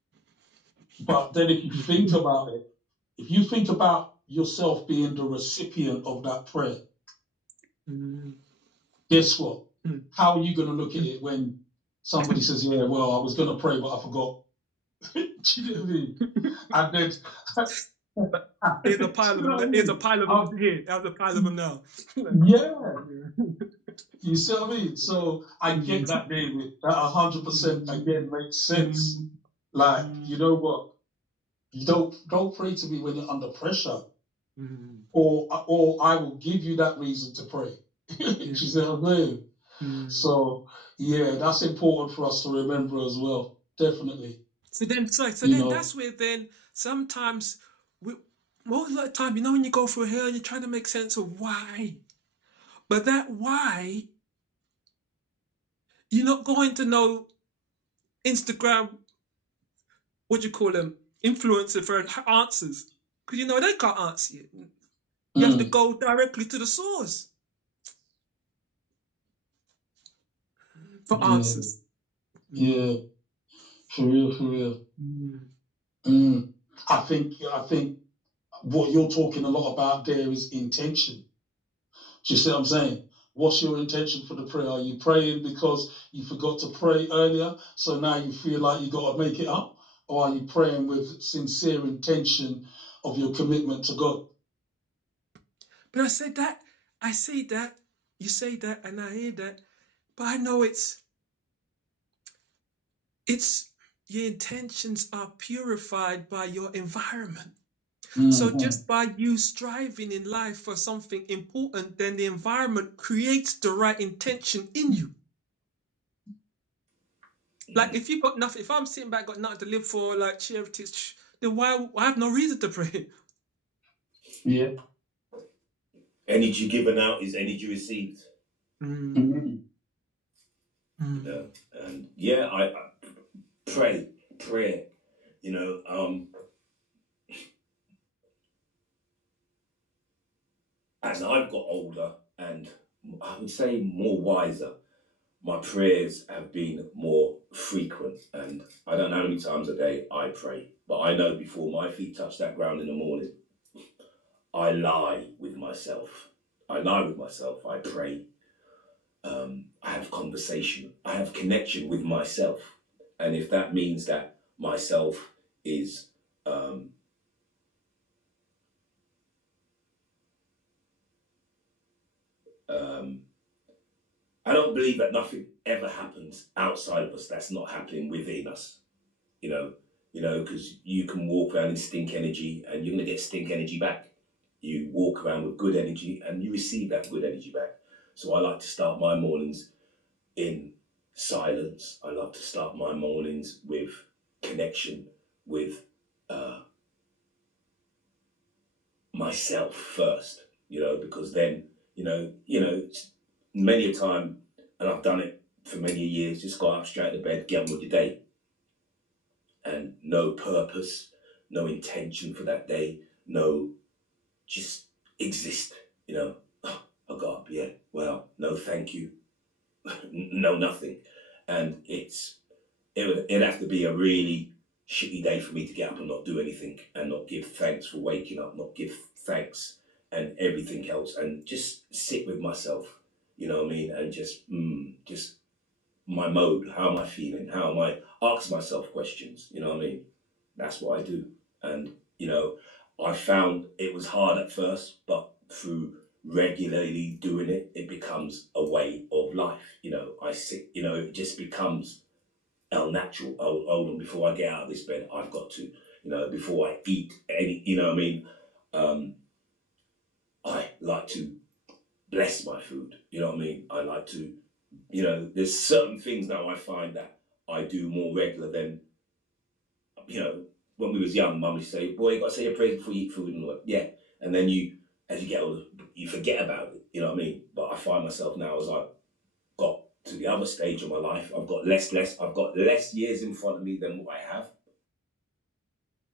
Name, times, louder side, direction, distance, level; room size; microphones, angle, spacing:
voice 1, 1.1-2.6 3.3-4.0 4.3-6.8 9.1-9.5 10.1-11.5 12.0-14.3 15.1-16.1 16.7-17.1 18.2-18.3 18.6-18.7 19.4-19.9 20.3-20.4 21.3-21.5 22.3-23.0 24.2-29.1 29.7-30.8 31.7-34.0 35.1-37.7 38.2-39.3 39.7-43.4 43.8-44.3 45.4-45.8 65.3-65.6 71.2-71.5 72.5-73.0 73.9-74.7 76.0-76.4 76.9-77.9 78.6-81.1 81.9-82.9 83.4-89.6 90.1-94.1 108.2-108.7 124.4-124.7 129.1-129.5, equal, 5° left, 1.1 m, -25 dB
voice 2, 1.7-2.2 7.9-8.3 9.8-10.0 11.0-11.1 12.3-12.4 16.2-16.5 17.7-17.8 18.9-22.4 23.0-23.7 25.7-26.1 26.4-26.5 27.3-28.3 28.7-29.3 30.0-30.5 34.6-35.0 38.4-38.6 39.8-40.2 44.7-46.4 46.8-47.5 48.0-48.2 48.7-52.0 52.7-54.0 56.1-57.2 58.2-58.9 60.3-60.9 61.2-62.8 63.3-64.7 65.4-67.2 70.8-71.7 72.5-72.7 75.0-75.5 95.9-96.5 97.0-97.7 98.2-99.5 100.2-100.9 103.3-103.6 104.1-107.4 108.1-115.1 117.7-121.1 121.4-123.0 128.8-129.4 131.0-131.4, right 5 dB, 50° right, 0.4 m, -27 dB
voice 3, 126.3-128.1 131.2-131.5 131.7-132.8 133.7-134.0 134.4-134.8 135.4-136.2 137.3-137.4 141.0-142.1 142.4-142.7 143.0-144.7 145.4-150.6 150.9-153.3 153.7-153.8 154.5-156.2 156.7-158.2 159.2-162.7 163.2-164.2 164.6-165.3 165.6-166.0 166.4-166.9 172.7-173.2 174.4-178.7 179.4-179.7 180.1-184.0 184.6-187.7 188.2-189.6 190.4-190.7 191.2-194.0 194.4-195.0 195.5-195.8 196.3-196.6 199.1-200.3 200.7-201.6 202.0-203.0 203.5-204.3 204.8-205.3 205.6-208.1 209.6-211.0 211.5-212.9 213.3-213.6 214.5-214.8 215.2-215.8 216.1-216.3 216.6-216.8 217.1-219.1 219.8-222.3 223.0-224.4 224.9-229.0 229.3-229.7 230.1-232.9 233.4-235.3 236.1-237.9 238.2-240.0 240.6-241.2 241.6-241.9 242.2-245.2 245.5-245.9 246.2-251.9 252.7-257.0 257.3-258.3 258.7-259.1 260.4-261.3 262.1-264.3 264.9-267.1 267.5-268.7 270.1-270.4 270.8-273.9 274.2-274.7 275.1-275.6 276.0-278.8 279.6-279.7 280.0-284.5, equal, 30° right, 1.2 m, -29 dB
3.1 x 2.4 x 3.1 m
head